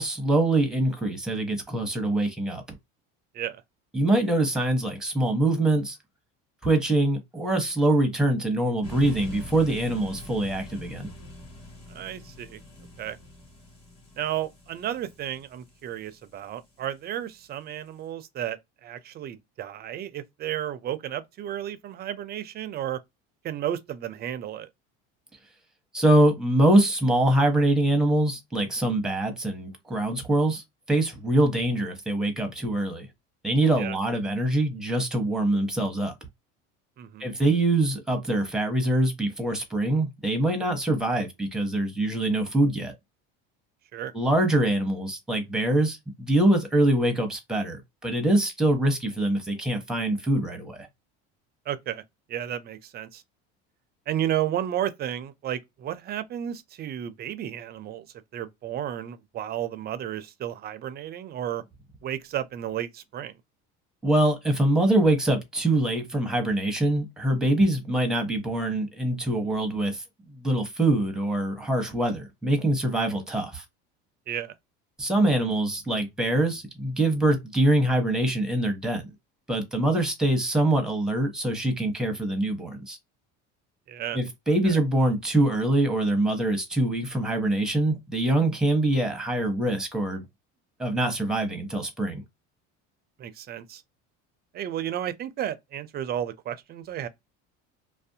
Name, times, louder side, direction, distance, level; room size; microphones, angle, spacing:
voice 1, 0.0-2.8 3.9-6.0 6.6-11.1 25.9-33.1 33.4-36.1 37.2-42.9 44.1-50.9 64.0-70.0 70.3-73.6 75.0-79.1 79.5-83.0 84.1-90.2 90.8-92.2, right 1 dB, ahead, 0.7 m, -24 dB
sound 1, 8.8-16.9, left 1 dB, 20° left, 1.4 m, -44 dB
voice 2, 11.9-12.6 13.0-13.2 14.2-23.0 23.4-24.7 33.8-34.0 37.0-37.3 43.9-44.1 51.7-52.0 52.3-53.2 54.1-58.1 58.3-61.6 62.0-63.3 74.3-74.5 83.9-84.2 84.6-84.8 93.2-93.8 94.5-97.1, right 11 dB, 35° right, 0.4 m, -33 dB
2.4 x 2.0 x 2.7 m
cardioid pair, 125°, 29 cm